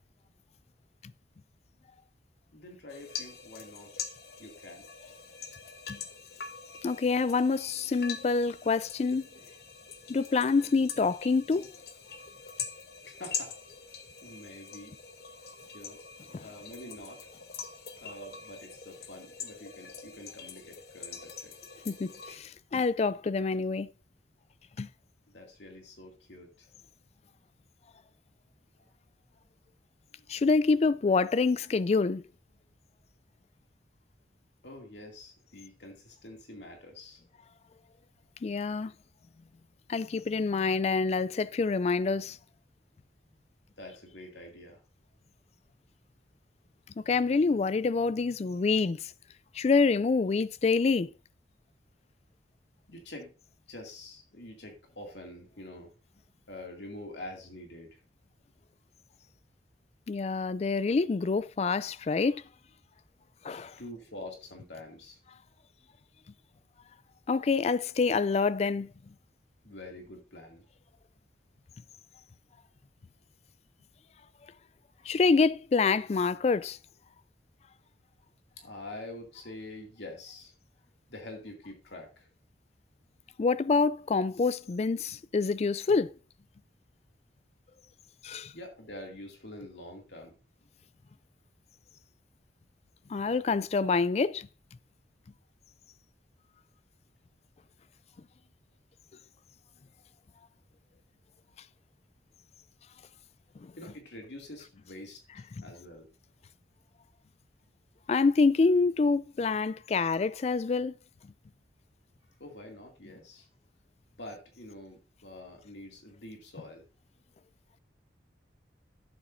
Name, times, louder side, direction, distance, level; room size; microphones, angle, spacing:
voice 1, 2.5-3.9 4.4-4.9 13.0-13.5 14.2-15.0 15.7-16.0 16.4-17.3 18.0-21.5 25.3-26.7 30.2-30.3 34.6-37.2 43.3-43.4 43.8-44.8 52.9-53.3 53.7-55.9 56.5-58.0 63.8-65.2 69.6-70.6 75.0-75.2 78.6-80.5 81.1-82.3 88.5-90.4 103.8-106.1 112.3-113.5 114.2-116.8, left 1 dB, 80° left, 2.3 m, -46 dB
sound 1, 2.9-22.4, left 7 dB, 60° left, 1.1 m, -43 dB
voice 2, 6.8-9.3 10.1-11.7 16.3-16.4 21.9-23.9 24.8-24.9 30.3-32.2 38.4-38.9 39.9-42.4 47.1-49.1 49.5-51.1 60.1-62.4 63.4-63.8 67.3-68.9 75.1-76.8 83.4-86.1 88.2-88.5 93.1-94.5 103.6-103.7 108.1-110.9, left 4 dB, 35° left, 0.3 m, -26 dB
11.5 x 7.6 x 2.6 m
head